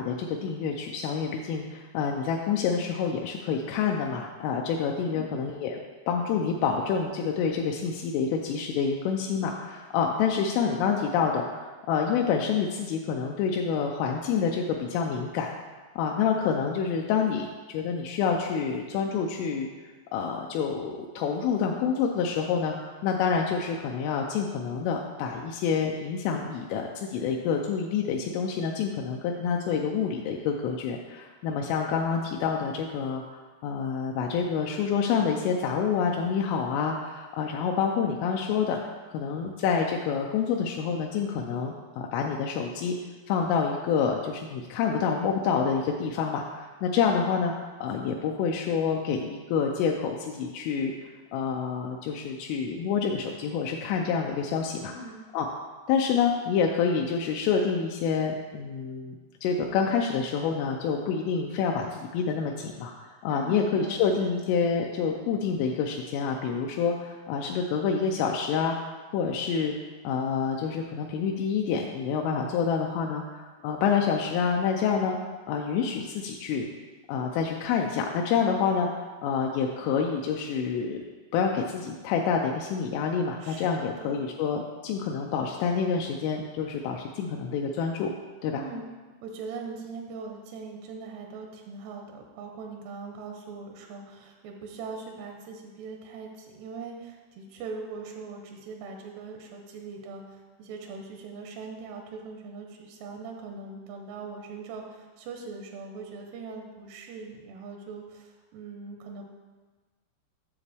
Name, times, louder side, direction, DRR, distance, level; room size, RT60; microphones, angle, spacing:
voice 1, 0.0-5.8 6.1-15.5 16.0-19.7 20.1-42.9 43.3-47.5 47.8-54.9 55.3-55.5 55.9-68.8 69.1-69.7 70.0-75.2 75.5-76.7 77.1-81.0 81.3-88.1 88.4-88.6, left 6 dB, 85° left, 1 dB, 3.0 m, -27 dB
voice 2, 54.9-55.3 63.3-64.4 83.4-84.2 88.6-88.9 89.2-109.2, right 4 dB, 85° right, 2 dB, 2.3 m, -41 dB
9.6 x 6.8 x 3.4 m, 1.3 s
omnidirectional pair, 5.8 m